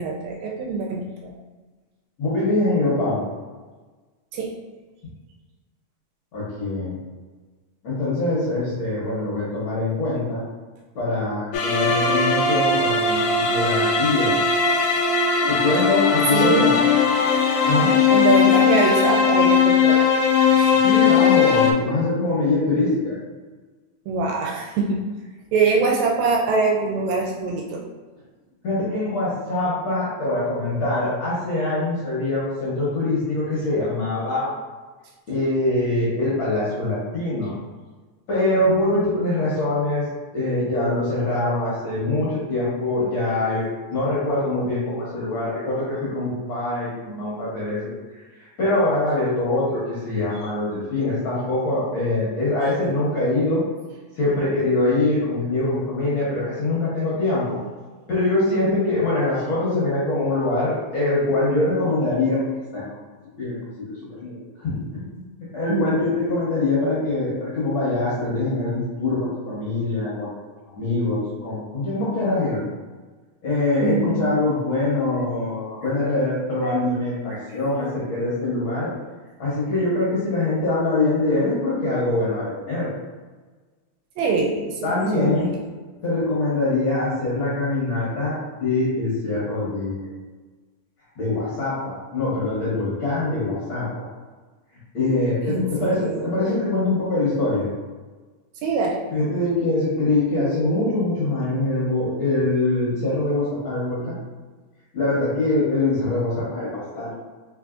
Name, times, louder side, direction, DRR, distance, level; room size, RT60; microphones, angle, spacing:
voice 1, 0.0-1.3 4.3-4.5 16.3-16.7 18.1-20.1 20.5-20.7 24.1-25.1 25.5-27.8 38.6-38.8 58.6-58.7 65.7-66.0 73.8-74.2 77.3-77.6 84.2-85.6 95.5-96.3 98.6-99.0, right 4 dB, 80° right, 0 dB, 1.7 m, -23 dB
voice 2, 2.2-3.3 6.3-7.0 7.8-10.4 10.9-14.3 15.5-16.9 17.6-18.0 20.8-23.2 28.6-34.5 35.3-37.5 38.3-40.1 40.3-43.6 43.9-53.6 54.2-57.6 58.1-62.4 62.7-63.0 63.4-63.8 64.2-64.3 64.6-65.2 65.5-70.3 70.7-72.6 73.4-78.9 79.4-82.9 84.8-85.5 86.0-90.1 91.2-94.0 94.9-97.7 99.1-104.1 104.9-107.2, left 2 dB, 60° left, -8 dB, 1.4 m, -23 dB
sound 1, 11.5-21.7, left 6 dB, 85° left, 1.3 m, -18 dB
4.0 x 3.6 x 2.4 m, 1.3 s
omnidirectional pair, 3.4 m